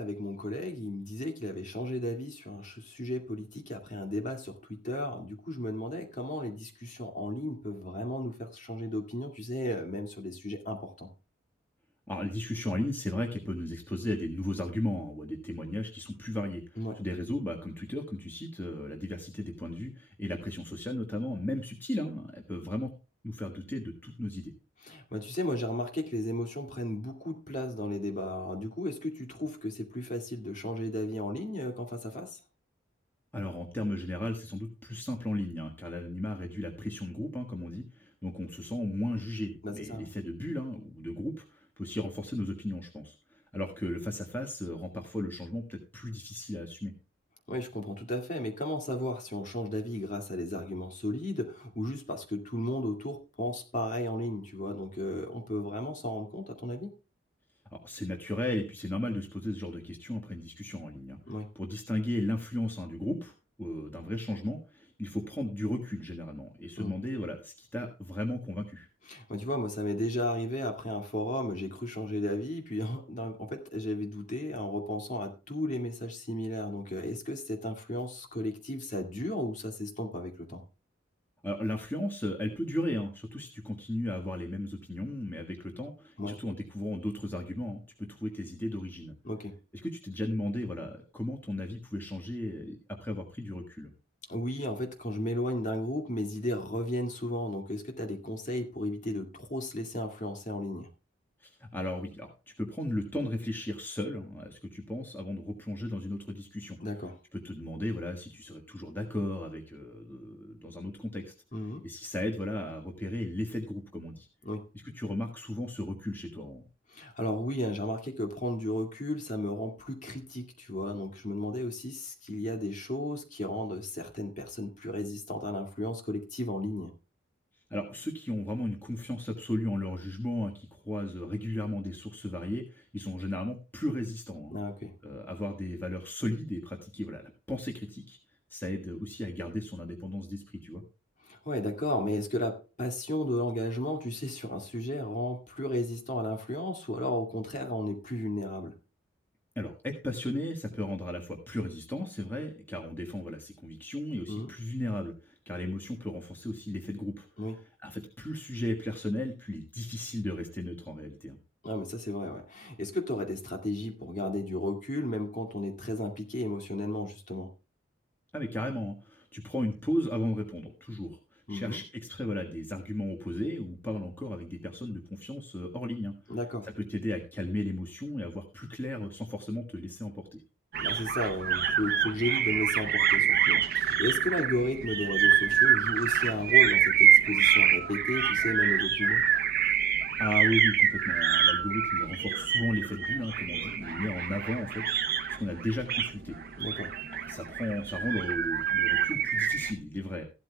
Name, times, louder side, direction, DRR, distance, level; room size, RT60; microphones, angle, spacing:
voice 1, 0.0-11.1 16.8-17.0 24.8-32.4 39.6-40.1 47.5-56.9 61.3-61.5 66.8-66.9 69.1-80.6 86.2-86.4 89.2-89.6 94.3-100.9 106.8-107.2 111.5-111.8 114.5-114.7 116.9-126.9 134.5-134.9 141.3-148.7 154.3-154.5 157.4-157.5 161.6-167.5 171.5-171.8 176.3-176.7 180.8-189.3 196.6-196.9, left 1 dB, 40° left, 4 dB, 2.1 m, -34 dB
voice 2, 12.1-22.9 23.2-24.5 33.3-46.9 57.7-61.2 61.5-63.3 63.6-68.9 81.4-89.1 89.8-93.9 101.4-102.3 102.6-106.8 107.3-111.3 111.8-114.3 114.9-116.7 127.7-134.5 135.0-138.2 138.5-140.8 149.5-157.3 157.8-161.4 168.3-176.1 176.6-180.4 190.2-196.4 197.2-200.2, left 1 dB, 10° left, 1 dB, 1.5 m, -35 dB
sound 1, 180.7-199.7, right 9 dB, 50° right, 0.8 m, -26 dB
15.0 x 12.0 x 2.3 m, 0.31 s
head